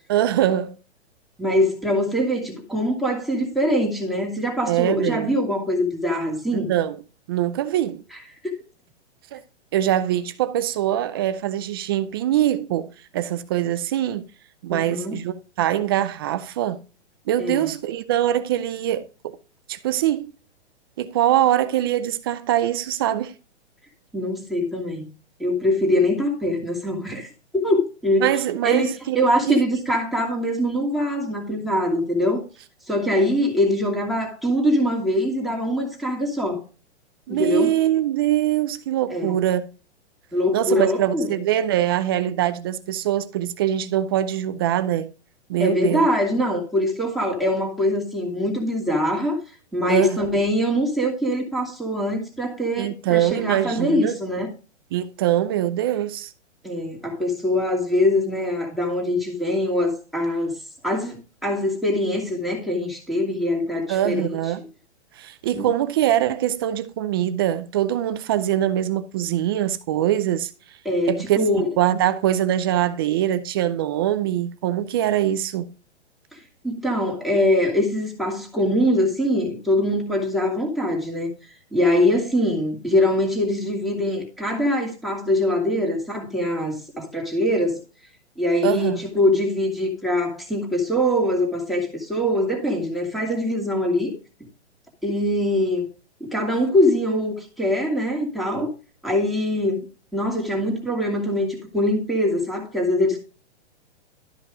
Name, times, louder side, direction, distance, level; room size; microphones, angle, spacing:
voice 1, 0.1-0.8 4.7-5.3 6.5-7.0 7.3-8.0 9.3-9.4 9.7-12.9 13.1-14.3 14.6-16.8 17.3-19.4 19.7-20.3 21.0-23.3 28.2-29.2 29.5-29.6 37.3-39.7 40.5-45.1 45.5-46.1 49.9-50.2 52.8-54.1 54.9-56.3 63.9-64.6 65.2-70.5 71.1-71.4 71.8-75.7 88.6-89.0, right 12 dB, 20° right, 0.4 m, -23 dB
voice 2, 1.4-6.7 8.4-8.5 14.7-15.2 17.4-17.6 24.1-25.1 25.4-28.3 28.6-28.9 29.1-32.4 32.9-36.6 37.3-37.7 39.1-39.3 40.3-41.3 45.6-49.4 49.7-54.5 56.6-60.5 60.8-64.4 65.5-65.7 70.8-71.7 76.6-81.3 81.7-87.8 88.4-94.1 95.0-95.9 96.3-98.7 99.0-99.9 100.1-103.2, left 1 dB, ahead, 2.5 m, -23 dB
13.0 x 5.3 x 5.0 m
hypercardioid pair, 150°, 35 cm